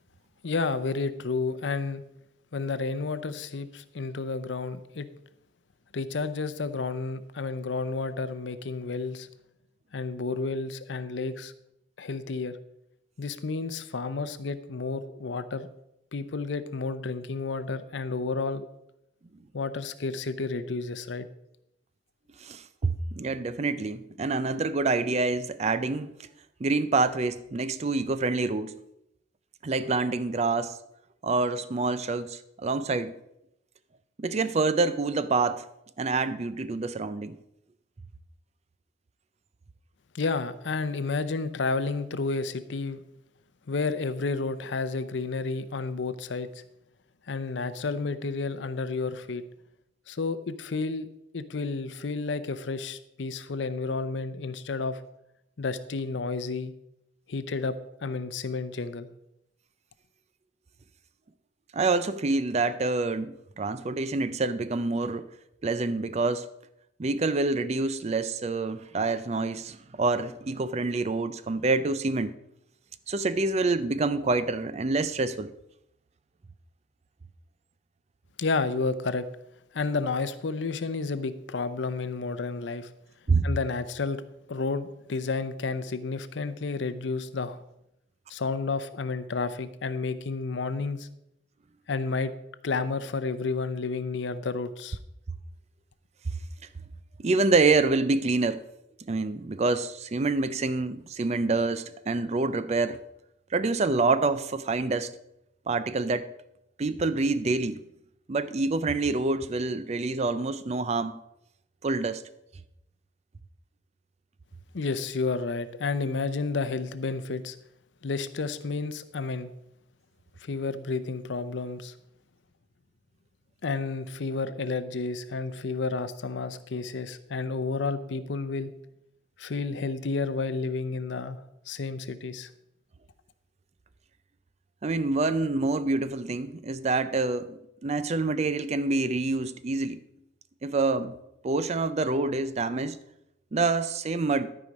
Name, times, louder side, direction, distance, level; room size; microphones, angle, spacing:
voice 1, 0.4-2.0 2.5-5.1 5.9-9.3 9.9-11.5 12.0-12.6 13.2-15.7 16.1-18.7 19.5-21.3 40.1-43.0 43.7-46.5 47.3-49.4 50.1-51.1 51.3-55.0 55.6-56.7 57.3-59.1 78.4-79.2 79.7-82.9 83.4-84.2 84.5-87.6 88.3-91.1 91.9-92.3 92.6-95.0 114.7-117.6 118.0-119.5 120.4-121.9 123.6-128.7 129.4-132.5, left 4 dB, 75° left, 0.6 m, -31 dB
voice 2, 22.4-26.1 26.6-28.7 29.6-30.8 31.2-33.2 34.2-35.6 36.0-37.4 61.7-65.3 65.6-66.5 67.0-72.3 73.1-75.5 83.3-83.4 97.2-98.6 99.0-103.0 103.5-105.1 105.7-106.3 106.8-107.8 108.3-111.2 111.8-112.2 134.8-140.0 140.6-141.1 141.4-143.0 143.5-144.5, right 3 dB, 35° right, 0.5 m, -27 dB
12.5 x 4.9 x 5.2 m
head